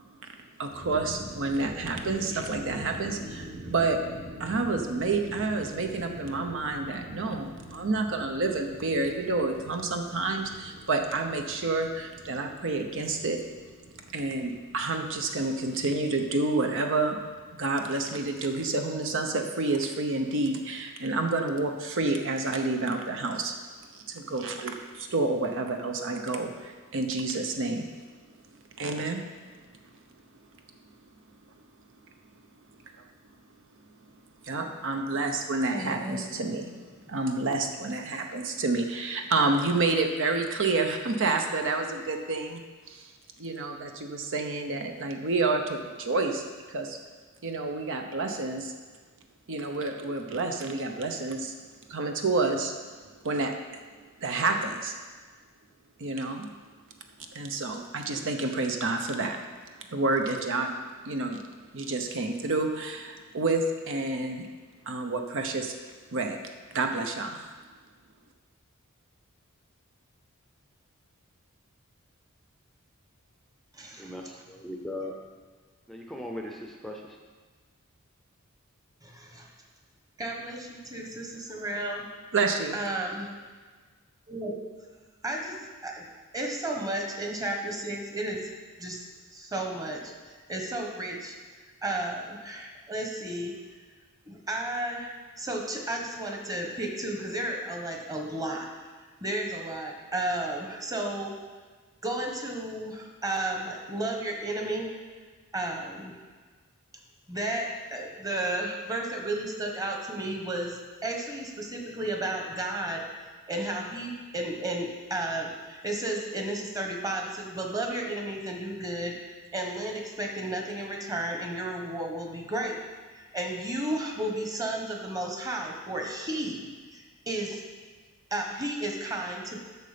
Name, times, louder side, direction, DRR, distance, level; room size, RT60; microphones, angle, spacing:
sound 1, 0.6-19.4, equal, 45° right, 1.4 m, -45 dB
voice 1, 0.6-4.0 4.4-13.4 14.1-17.2 17.5-23.5 23.9-27.9 28.8-29.2 33.0-33.1 34.4-36.7 37.1-42.6 42.9-43.1 43.4-47.0 47.4-48.7 49.5-51.5 51.9-52.7 53.2-53.5 54.2-54.9 56.0-56.5 57.3-59.4 59.9-60.7 61.0-61.4 61.7-64.5 64.9-65.7 66.1-66.4 66.7-67.4 82.3-82.8, right 3 dB, 60° right, 4 dB, 0.8 m, -29 dB
voice 2, 35.7-36.3 73.7-74.1 79.0-79.5 80.2-82.1 82.7-83.3 84.3-84.6 85.2-86.0 86.3-88.5 88.8-89.1 89.3-90.1 90.5-91.4 91.8-93.5 94.3-98.7 99.2-101.5 102.0-104.9 105.5-106.1 107.3-113.0 113.5-119.1 119.5-122.8 123.2-127.6 128.3-129.6, right 1 dB, 15° right, 1 dB, 1.3 m, -33 dB
voice 3, 74.0-75.2 75.9-77.2, left 1 dB, ahead, 1 dB, 0.7 m, -38 dB
11.0 x 6.6 x 5.1 m, 1.4 s
head